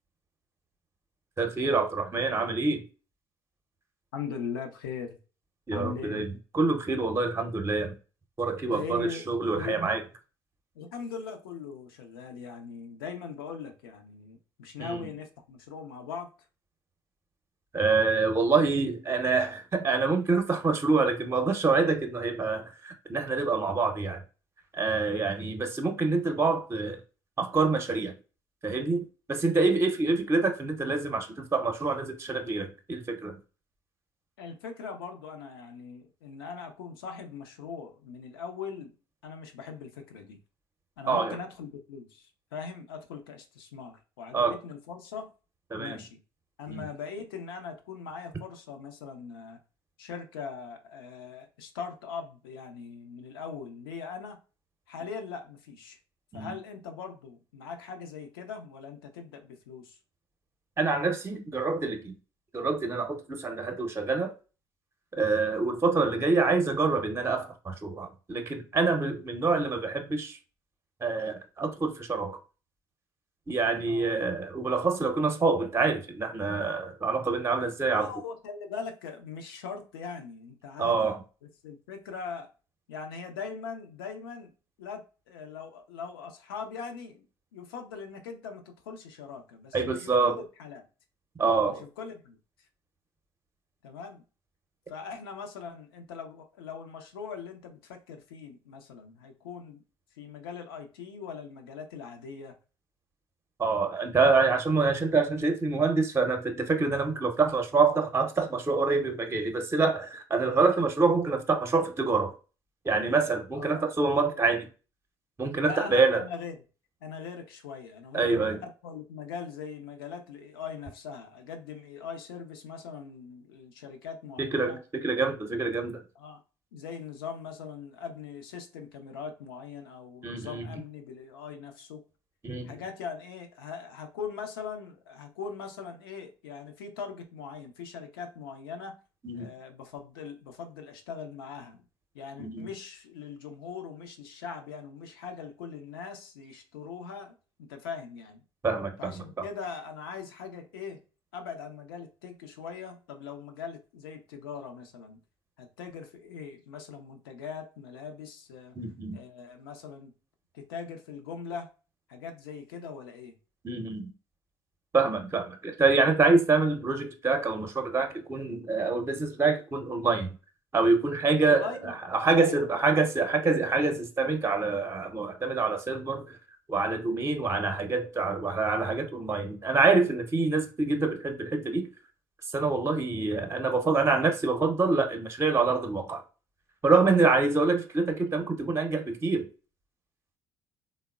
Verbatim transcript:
مساء الخير عبد الرحمن، عامل ايه؟ الحمد لله بخير. يا عامل رب ايه؟ دايما كله بخير والله الحمد لله. اخبارك ايه واخبار ايه الشغل والحياة ال... معاك؟ الحمد لله كله شغال، يعني دايما بقول لك يعني مش ناوي مم. نفتح مشروع مع بعض. آه والله انا انا ممكن افتح مشروع، لكن ما اقدرش اوعدك انه هيبقى ان احنا نبقى مع بعض يعني. آه يعني بس ممكن ندي لبعض آه، افكار مشاريع. فاهمني؟ بس انت ايه ايه في- إيه فكرتك في ان انت لازم عشان تفتح مشروع لازم تشارك غيرك؟ ايه الفكرة؟ الفكرة برضو انا يعني ان انا اكون صاحب مشروع من الاول. انا مش بحب الفكرة دي. انا اه ممكن يعني. ادخل بفلوس، فاهم، ادخل كاستثمار اه وعجبتني الفرصة، تمام. ماشي. اما مم. بقيت ان انا تكون معايا فرصة مثلا، آه، شركة، آه، ستارت اب يعني من الاول ليا انا. حاليا لا، مفيش. مم. فهل انت برضو معاك حاجة زي كده ولا انت تبدأ بفلوس؟ انا عن نفسي جربت الاثنين. جربت ان انا احط فلوس عند حد واشغلها. آه، والفترة اللي جاية عايز أجرب إن أنا أفتح مشروع، لكن أنا م- من النوع اللي ما بحبش آه، أدخل في شراكة. يعني اه. آه، وبالأخص لو كنا أصحاب، أنت عارف إن إحنا العلاقة بينا عاملة إزاي على لا، طول. هو خلي بالك مش شرط، يعني انت عادي، آه. بس الفكرة يعني هي دايما دايما لا. لو لو اصحاب يعني يفضل انك انت ما تدخلش شراكة، أي بس مش في كل بالظبط. الحالات. مش في آه. كل الحالات. تمام. فاحنا مثلا، انت لو لو المشروع اللي انت بتفكر فيه مثلا هيكون في مجال الاي تي ولا المجالات العادية؟ آه أنت عشان عشان أنت عشان شايفني مهندس، فأنا كنت فاكر إن أنا ممكن لو فتحت مشروع أفتح أفتح مشروع قريب من مجالي، بس لا. أنا لو فتحت مشروع ممكن أفتح مشروع في التجارة. يعني مثلا ممكن اه. أفتح سوبر ماركت عادي. ممكن أفتح لا، انا بقالة. انا غير انا غيرك شويه. انا أيوه ممكن أيوه. ادخل في مجال زي مجالات الاي اي نفسها، اقدم اي اي سيرفيس مثلا لشركات فكرة معينه. فكرة جامدة، فكرة جامدة. اه. زي نظام مثلا ابني سيستم كاميرات معين او نظام م- امني بالاي اي نفسه. م- حاجات يعني ايه، ه- هكون مثلا هكون مثلا ايه، يعني في تارجت معين في شركات معينة. م- آه، بفضل بفضل اشتغل معاها. يعني م- مش للجمهور ومش للشعب، يعني ومش حاجة لكل الناس يشتروها، انت فاهم يعني. فاهمك فعشان فاهمك فاهم. كده انا عايز حاجة ايه، ابعد عن مجال التك شوية. طب لو مجال زي التجارة مثلا، هتتاجر في ايه؟ مثلا منتجات ملابس، آه، م- آه، مثلا تتاجر في الجملة، حاجات زي كده ولا ايه؟ م- فاهمك فاهمك انت يعني انت عايز تعمل البروجكت بتاعك او المشروع بتاعك يكون او البيزنس بتاعك يكون اونلاين، او يكون حاجه اونلاين. او حاجه سيرفر، حاجه س- حاجه حاجه سيستميك، على معتمد على سيرفر وعلى دومين وعلى حاجات وعلى على حاجات اونلاين. انا عارف ان في ناس كتير جدا بتحب الحته دي، بس انا والله انا بفضل، انا عن نفسي بفضل لا المشاريع اللي على ارض الواقع. بالرغم ان عايز اقول لك فكرتك انت ممكن تكون انجح بكتير.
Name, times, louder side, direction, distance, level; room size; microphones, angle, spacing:
voice 1, 1.4-2.8 5.7-7.9 8.4-10.0 14.8-15.1 17.7-24.2 24.7-27.0 27.4-28.1 28.6-29.0 29.3-33.4 41.1-41.4 44.3-44.6 45.7-46.0 46.7-46.8 56.3-56.5 60.8-62.2 62.5-64.3 65.1-70.4 71.0-72.4 73.5-78.1 80.8-81.2 89.7-90.4 91.4-91.8 103.6-112.3 112.8-114.7 115.4-116.2 118.1-118.6 124.4-126.0 130.2-130.7 132.4-132.7 139.2-139.5 142.4-142.7 148.6-149.5 158.7-159.2 163.6-164.1 164.9-170.4 170.7-176.4 176.7-181.9 182.5-186.2 186.8-189.5, right 4 dB, 20° right, 0.6 m, -26 dB
voice 2, 4.1-5.2 5.7-6.4 8.7-9.3 9.5-9.8 10.7-16.3 34.4-38.9 39.2-40.4 41.0-45.3 45.8-46.2 46.6-49.6 50.0-54.4 54.9-56.0 56.3-60.0 73.8-74.1 77.9-81.2 81.6-82.5 82.9-87.3 87.5-90.8 91.7-92.4 93.8-94.2 94.9-99.8 100.1-102.6 113.5-113.8 115.6-116.6 117.0-124.8 126.2-126.4 126.7-132.0 132.6-139.0 139.3-141.9 142.1-147.3 147.6-148.4 149.0-151.0 151.3-155.2 155.6-158.8 159.1-160.1 160.5-161.7 162.1-163.4 171.4-171.9 172.4-172.7 188.4-188.5, left 6 dB, 80° left, 0.5 m, -41 dB
3.4 x 2.0 x 2.3 m
hypercardioid pair, 55°, 12 cm